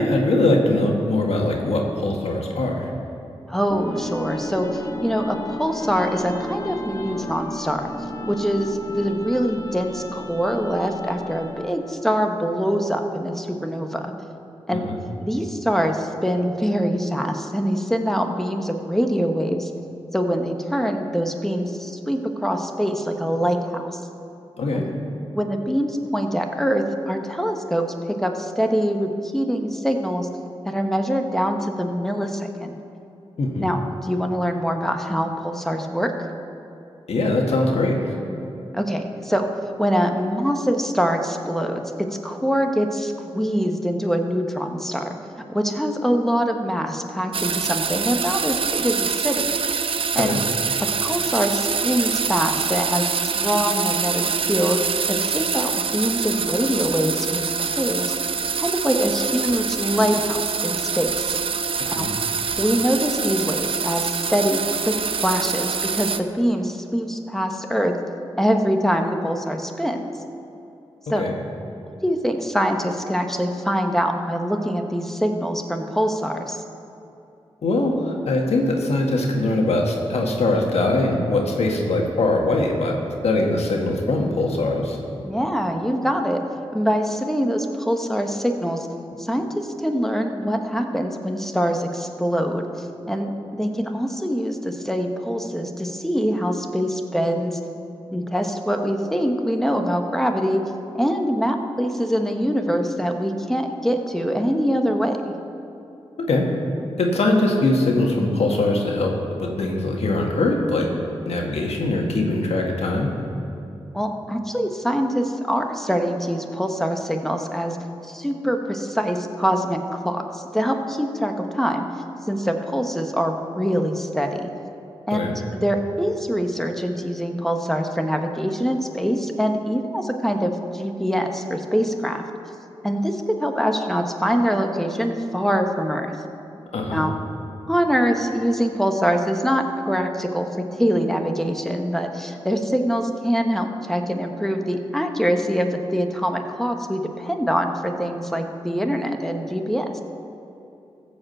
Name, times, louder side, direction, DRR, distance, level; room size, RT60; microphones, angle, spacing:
voice 1, 0.0-2.9 14.7-15.0 24.6-24.8 33.4-33.7 37.1-38.0 50.2-50.4 61.8-62.1 71.2-71.3 77.6-82.9 83.2-85.0 106.2-106.5 107.0-109.1 109.4-110.9 111.2-113.1 125.1-125.4 136.7-137.0, left 2 dB, 75° left, 0 dB, 1.6 m, -21 dB
voice 2, 3.5-7.9 8.3-14.1 14.7-14.9 15.2-19.7 20.1-24.0 24.7-25.0 25.3-30.3 30.6-32.8 33.6-36.1 38.7-39.4 39.8-45.2 45.5-49.5 50.1-50.3 50.8-54.2 54.5-58.1 58.6-61.4 61.9-62.1 62.6-68.0 68.4-70.1 71.1-71.3 72.0-76.6 85.2-86.4 86.7-88.9 89.2-97.6 98.1-100.6 100.9-105.3 113.9-117.8 118.0-121.9 122.3-124.5 125.1-132.2 132.8-136.1 136.9-137.1 137.7-150.0, equal, 5° left, 4 dB, 1.3 m, -24 dB
sound 1, 3.7-11.9, left 1 dB, 30° left, 1.0 m, -33 dB
sound 2, 47.3-66.2, right 6 dB, 55° right, 0.5 m, -25 dB
14.5 x 5.1 x 7.7 m, 2.8 s
cardioid pair, 50°, 11 cm